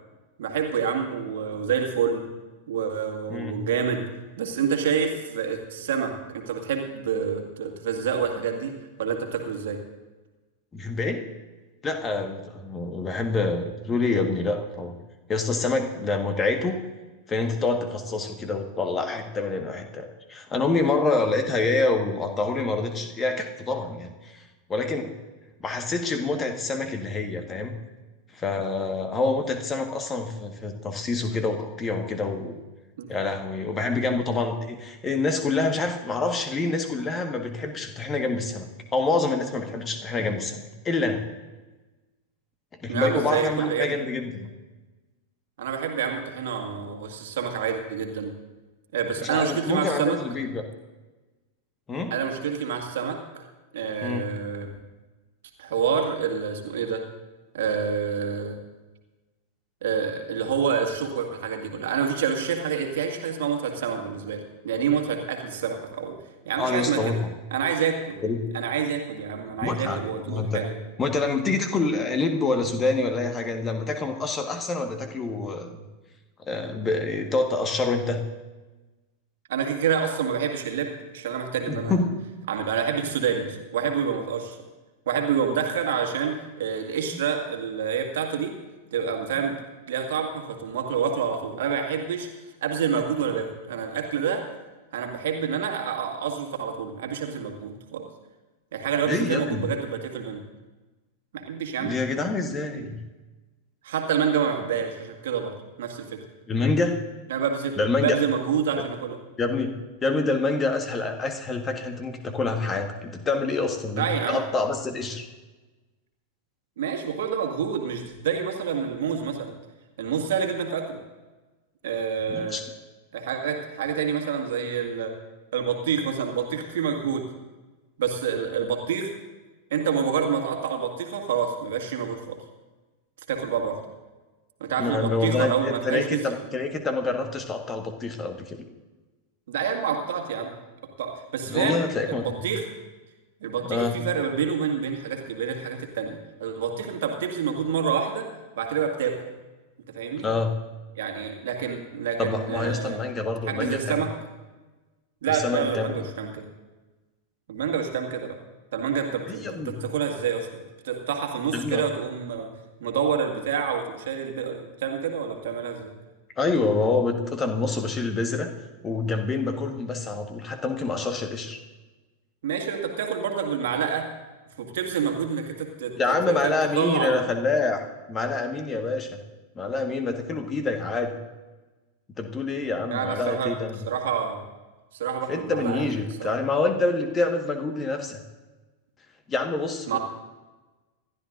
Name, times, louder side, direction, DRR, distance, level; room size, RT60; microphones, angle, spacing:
voice 1, 0.4-2.2 2.7-4.0 4.4-8.7 9.0-9.8 33.0-33.1 42.9-44.0 45.6-48.3 48.9-50.2 52.1-53.2 53.7-54.7 55.6-57.1 57.5-58.6 59.8-66.2 66.5-67.2 67.5-68.2 68.5-70.8 79.5-82.0 82.5-84.6 85.1-88.5 88.9-89.6 89.9-92.3 92.6-94.5 94.9-98.1 98.7-100.4 101.3-101.9 102.7-102.8 103.8-106.2 107.3-109.2 114.0-114.4 116.8-119.5 120.0-121.0 121.8-122.6 123.1-125.2 125.5-127.3 128.0-129.1 129.7-132.4 133.3-133.8 134.6-136.3 139.5-140.5 141.0-141.8 142.1-142.7 143.4-148.3 148.6-149.3 149.9-150.3 151.0-153.0 153.5-154.1 155.2-156.5 157.5-158.4 158.7-162.5 162.8-165.9 172.4-174.1 174.6-177.2 182.9-183.6 183.8-184.4 184.9-185.8 186.2-186.4 189.9-190.0, right 7 dB, 60° right, 2 dB, 2.0 m, -27 dB
voice 2, 3.3-3.6 10.7-11.2 11.8-15.0 15.3-16.8 17.3-24.4 24.7-25.1 25.6-27.8 28.3-32.5 33.1-41.3 42.8-44.5 49.2-50.6 51.9-52.1 54.0-54.3 66.6-67.2 68.2-68.5 69.6-70.0 70.3-70.6 71.0-75.8 76.4-78.3 81.7-82.1 87.1-87.2 99.1-99.7 101.8-103.0 106.5-107.0 107.8-108.2 109.4-109.7 110.0-115.3 122.3-122.6 134.8-138.6 141.5-142.5 143.7-144.0 150.2-150.6 152.2-154.0 155.3-156.0 159.3-159.8 161.5-161.8 166.4-168.5 168.8-171.6 176.0-179.1 179.6-181.2 182.2-183.8 185.3-188.2 189.3-190.0, left 3 dB, 20° left, 6 dB, 1.6 m, -27 dB
27.0 x 13.0 x 2.6 m, 1.2 s
figure-of-eight pair, 90°, 0 cm